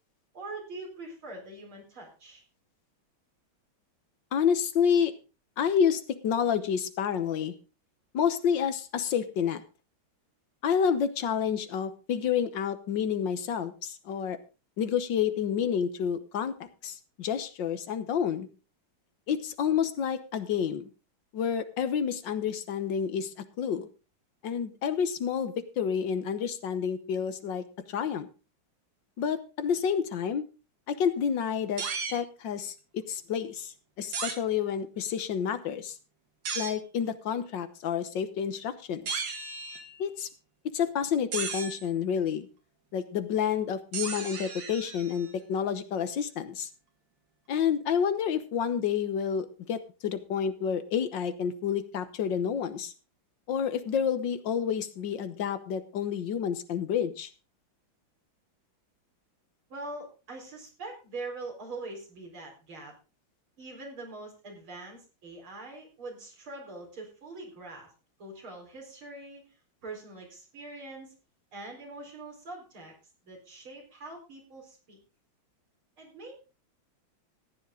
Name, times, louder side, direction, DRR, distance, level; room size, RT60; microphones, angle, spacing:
voice 1, 0.3-2.4 59.7-62.9 63.6-67.9 68.2-69.4 69.8-71.1 71.5-72.9 73.2-75.0 76.0-76.3, right 2 dB, 90° right, 0 dB, 5.1 m, -43 dB
voice 2, 4.3-5.1 5.6-7.5 8.1-9.6 10.6-14.4 14.8-16.6 16.8-18.5 19.3-20.9 21.3-23.9 24.4-28.3 29.2-30.4 30.9-31.8 32.1-33.7 34.0-36.0 36.5-39.2 40.0-40.3 40.7-42.5 42.9-46.7 47.5-52.9 53.5-57.3, left 7 dB, 65° left, 11 dB, 1.7 m, -29 dB
Bended Metal sheet boing sounds, 31.8-32.2 34.1-34.4 36.5-36.8 39.1-40.0 41.3-41.8 43.9-45.3, right 5 dB, 65° right, 2.3 m, -35 dB
15.0 x 10.0 x 3.8 m, 0.31 s
omnidirectional pair, 2.2 m